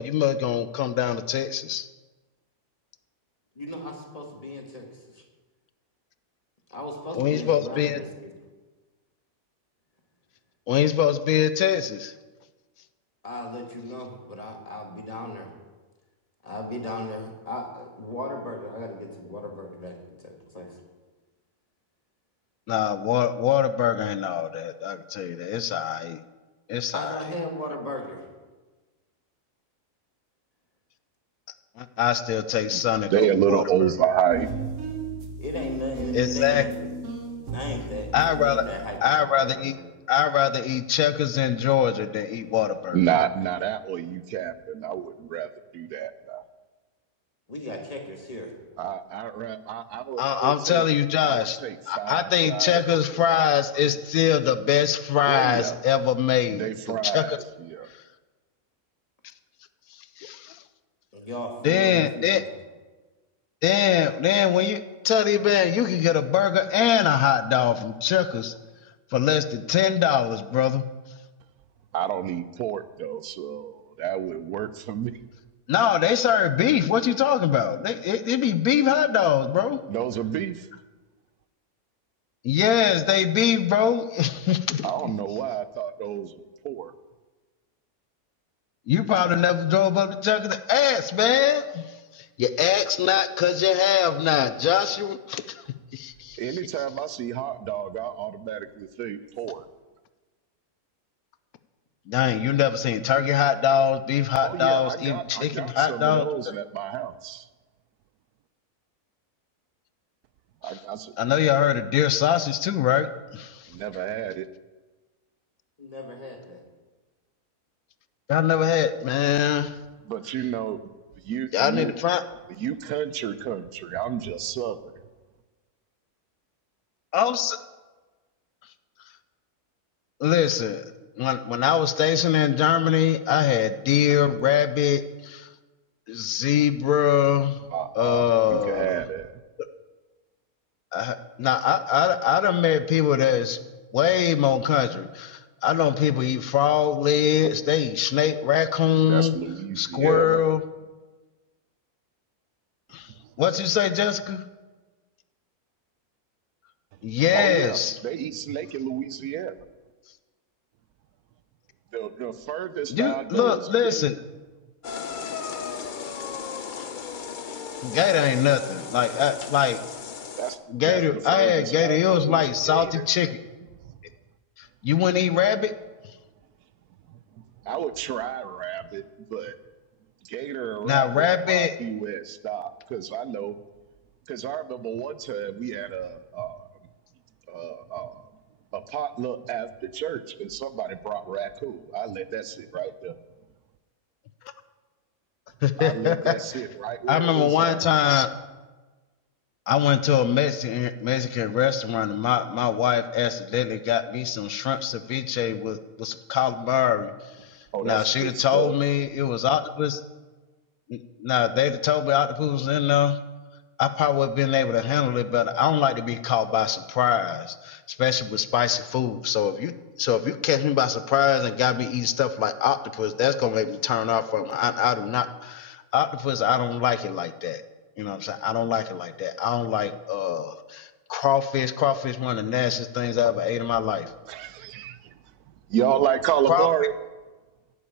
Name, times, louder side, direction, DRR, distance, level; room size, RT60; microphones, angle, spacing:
voice 1, 0.0-1.9 7.1-8.0 10.7-12.1 22.7-26.2 26.7-27.2 31.8-33.9 36.1-36.6 38.1-38.6 39.0-39.7 40.1-43.0 50.2-51.6 51.9-56.7 57.0-57.4 60.2-60.6 61.6-62.4 63.6-68.5 69.1-70.9 75.7-79.8 82.4-84.9 88.9-91.8 92.1-95.6 95.9-96.6 102.1-106.3 110.6-110.7 111.2-113.1 113.3-113.7 118.3-119.8 121.5-122.2 127.1-127.6 130.2-130.8 131.2-135.5 136.1-137.6 137.9-138.9 140.9-143.6 143.9-149.3 149.8-150.6 153.4-154.4 157.0-158.0 162.9-164.2 167.8-169.8 170.7-173.4 174.8-175.7 180.8-181.7 195.6-196.6 197.1-198.3 199.7-207.1 207.8-210.0 210.9-213.2 213.8-227.6 228.0-234.1 236.5-236.7, left 10 dB, 80° left, 13 dB, 1.1 m, -23 dB
voice 2, 3.6-5.2 6.7-8.3 13.2-15.5 16.4-20.7 26.9-28.3 35.4-36.9 37.5-38.1 38.4-39.7 47.5-48.5 61.1-62.5 115.8-116.6, left 1 dB, 25° left, 2 dB, 2.0 m, -36 dB
voice 3, 33.1-34.5 42.9-46.4 48.8-50.8 51.2-53.9 55.3-55.8 56.5-57.9 71.9-75.2 79.9-80.7 84.8-86.9 96.4-99.7 104.4-107.5 110.6-111.1 113.7-114.5 120.1-120.9 121.2-121.9 122.6-124.9 137.7-139.4 149.1-150.4 157.3-159.6 161.9-164.1 170.4-170.6 170.8-171.0 171.3-173.1 177.1-177.2 177.6-179.0 179.3-179.5 180.2-183.6 184.3-186.7 187.5-188.2 188.7-193.1 195.8-197.9 207.7-208.7 234.3-234.9 235.7-236.9, right 11 dB, 85° right, 15 dB, 1.1 m, -29 dB
Jazz Background Music Loop, 34.3-39.0, right 2 dB, 55° right, 1.6 m, -34 dB
sound 1, 164.8-170.6, left 6 dB, 45° left, 0.6 m, -35 dB
11.0 x 7.2 x 8.7 m, 1.3 s
omnidirectional pair, 1.6 m